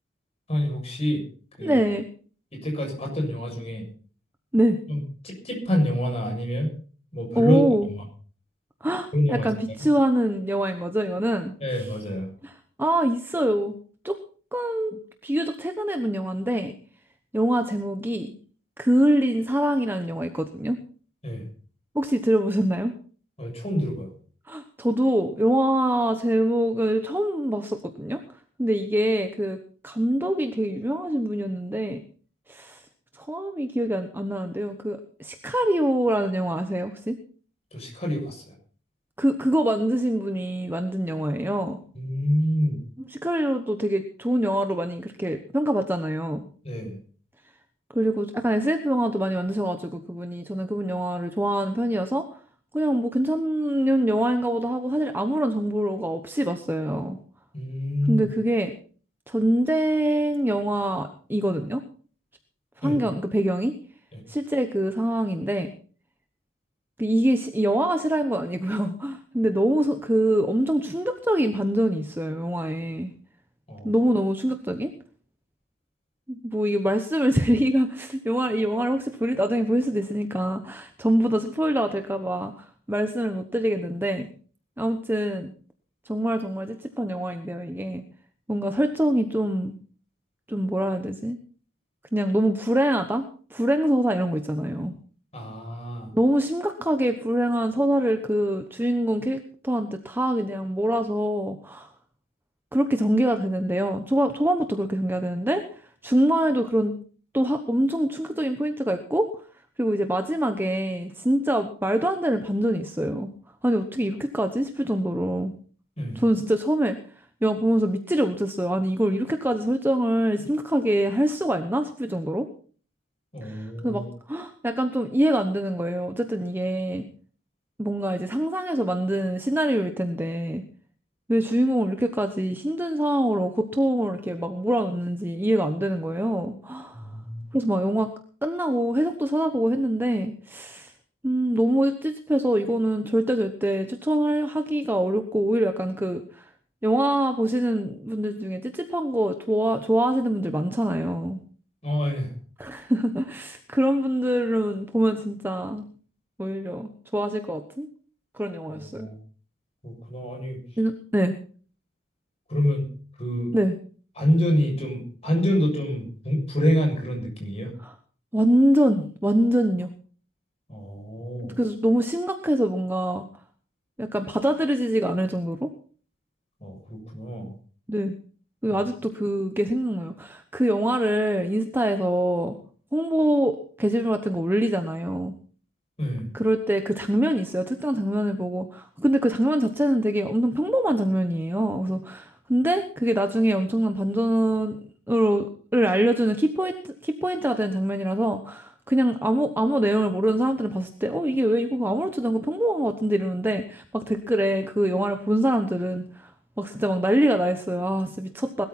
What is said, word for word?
선생님 혹시 그 네. 이때까지 봤던 영화 중에 네. 좀 찝찝한 영화나 아니면 뭐 별로였던 오. 영화 그런 영화 약간 있을까요? 비추하는 영화인 거죠, 이거는? 네 맞아요. 아 있어요. 쪼끔 비교적 최근에 본 영화인데 영화 제목이 그을린 사랑이라는 영화 있거든요. 네. 혹시 들어보셨나요? 아 처음 들어봐요. 저도 영화 제목을 처음 봤었거든요. 근데 이게 그 감독이 되게 유명하신 분이었는데 성함이 기억이 안 안 나는데요. 그 시카리오라는 영화 아세요, 혹시? 저 시카리오 봤어요. 그 그거 만드신 분이 만든 영화예요. 음. 시카리오도 되게 좋은 영화로 많이 그렇게 평가받잖아요. 네. 그리고 약간 에스에프 영화도 많이 만드셔 가지고 그분이 저는 그분 영화를 좋아하는 편이어서 그냥 뭐 '괜찮은 영화인가 보다.' 하고 사실 아무런 정보가 없이 봤어요. 근데 음. 그게 전쟁 영화이거든요. 네. 환경 그 배경이 네. 실제 그 상황인데 그 이게 시 이 영화가 실화인 건 아니고요. 근데 너무 서 그 엄청 충격적인 반전이 있어요, 영화에. 어. 너무너무 충격적인? 뭐 이게 말씀을 드리기가 영화 이 영화를 혹시 보리 나중에 보실 수도 있으니까 전부 다 스포일러가 될까 봐 말씀을 못 드리겠는데 아무튼 정말, 정말 찝찝한 영화인데요, 이게. 뭔가 설정이 좀 좀 뭐라 해야 되지? 그냥 '너무 불행하다.' 불행서사 이런 거 있잖아요. 아. 너무 심각하게 불행한 서사를 그 주인공 캐릭터한테 다 그냥 몰아서 그렇게 전개가 되는데요. 초반 초반부터 그렇게 전개가 되는데 중반에도 그런 또 하 엄청 충격적인 포인트가 있고 그리고 이제 마지막에 진짜 말도 안 되는 반전이 있어요. '아니 어떻게 이렇게까지?' 싶을 정도로. 네. 저는 진짜 처음에 영화 보면서 믿지를 못했어요. '아니 이걸 이렇게까지 설정을 심각하게 할 수가 있나?' 싶을 정도로. 그래서 막 어. 약간 좀 이해가 안 되는 거예요. 어쨌든 이게 뭔가 이제 상상해서 만든 시나리오일 텐데 왜 주인공을 이렇게까지 힘든 상황으로 고통을 이렇게 막 몰아넣는지 이해가 안 되는 거예요. 음. 그래서 막 영화 끝나고 해석도 찾아보고 했는데 음 너무 찝찝해서 이거는 절대, 절대 추천할 하기가 어렵고 오히려 약간 그 영화 보시는 분들 중에 찝찝한 거 좋아 좋아하시는 분들 많잖아요. 어 예. 그런 분들은 보면 진짜 오히려 좋아하실 것 같은 그런 영화였어요. 어. 그렇구나. 아니 음 네. 그러면 그 네. 반전이 좀 반전도 좀 붕 불행한 그런 느낌이에요? 완전, 완전요. 어. 그래서 너무 심각해서 뭔가 약간 받아들여지지가 않을 정도로? 어 그렇구나. 네. 그 어. 아직도 그게 생각나요. 그 영화를 인스타에서 홍보 게시물 같은 거 올리잖아요. 네. 그럴 때 그 장면이 있어요. 특정 장면을 보고 근데 그 장면 자체는 되게 엄청 평범한 장면이에요. 그래서 근데 그게 나중에 엄청난 반전으로 를 알려주는 키포인트 키포인트가 되는 장면이라서 그냥 아무 아무 내용을 모르는 사람들은 봤을 때 '어 이게 왜 이거 아무렇지도 않고 평범한 것 같은데.' 이러는데 막 댓글에 그 영화를 본 사람들은 막 진짜 막 난리가 나 있어요. '아 진짜 미쳤다.'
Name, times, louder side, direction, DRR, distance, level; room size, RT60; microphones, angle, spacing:
voice 1, 0.5-1.2 1.6-1.8 2.5-3.9 4.9-6.7 7.1-7.6 9.1-9.5 11.6-12.3 21.2-21.4 23.4-24.1 37.7-38.4 42.0-42.8 46.6-47.0 57.5-58.3 62.8-63.0 64.1-64.2 73.7-73.9 95.3-96.1 116.0-116.2 123.3-124.1 136.9-137.4 151.8-152.3 158.7-159.1 159.8-160.6 162.5-162.9 163.2-163.5 164.2-167.7 170.7-171.5 176.6-177.5 186.0-186.3, equal, 30° left, 3 dB, 7.1 m, -26 dB
voice 2, 1.6-2.1 4.5-4.8 7.3-7.9 8.8-11.9 12.4-13.7 14.0-14.2 14.5-16.7 17.3-18.3 18.8-20.8 21.9-22.9 24.5-28.2 28.6-29.6 29.8-32.0 32.5-32.8 33.1-37.2 39.2-41.8 43.1-46.5 47.9-52.3 52.7-57.2 58.1-58.7 59.3-61.8 62.8-63.7 64.3-65.7 67.0-73.1 73.8-74.9 76.3-84.3 84.8-85.5 86.0-88.0 88.5-89.7 90.5-91.4 92.1-94.9 96.1-101.9 102.7-105.6 106.0-106.9 107.3-109.3 109.8-113.3 113.6-115.5 116.1-117.0 117.4-122.5 123.4-127.0 127.8-130.6 131.3-137.0 137.5-138.1 138.4-140.9 141.2-146.4 146.8-151.4 152.6-155.9 156.4-157.9 158.3-159.1 160.8-161.3 163.5-163.7 167.8-167.9 168.3-169.9 171.4-173.2 174.0-175.7 177.9-178.2 178.6-182.6 182.9-185.3 186.3-194.8 195.1-206.3 206.6-208.7, right 1 dB, 10° right, 7 dB, 1.0 m, -24 dB
20.5 x 13.0 x 4.2 m, 0.41 s
head